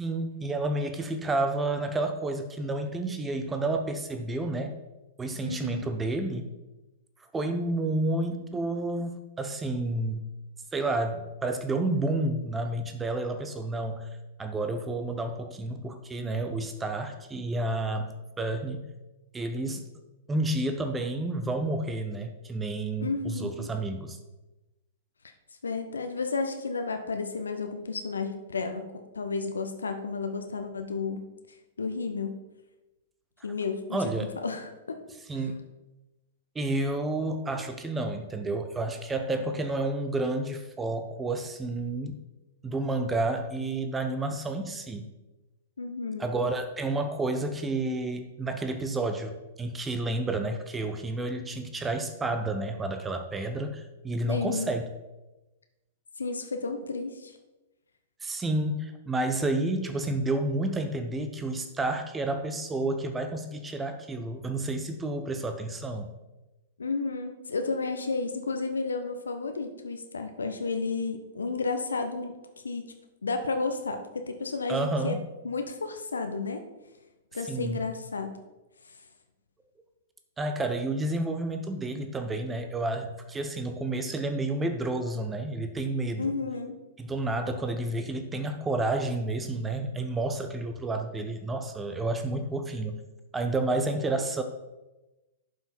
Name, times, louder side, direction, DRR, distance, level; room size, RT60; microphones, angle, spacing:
voice 1, 0.0-4.8 5.2-6.5 7.3-10.3 10.7-14.1 14.4-18.9 19.3-19.8 20.3-24.2 33.9-34.3 35.3-35.6 36.5-42.2 42.6-45.1 46.2-54.9 58.2-66.1 74.7-75.2 77.4-77.8 80.4-86.3 87.0-93.0 93.3-94.4, right 2 dB, 15° right, 7 dB, 0.8 m, -30 dB
voice 2, 5.4-5.9 23.0-23.7 25.6-31.3 31.8-32.3 33.4-35.0 35.3-35.4 45.8-46.3 54.3-54.7 56.2-57.4 66.8-72.3 72.6-72.8 73.2-75.2 75.4-76.6 77.3-78.4 86.2-86.8, left 4 dB, 75° left, 6 dB, 0.9 m, -32 dB
11.0 x 5.7 x 4.4 m, 1.1 s
figure-of-eight pair, 105°, 0 cm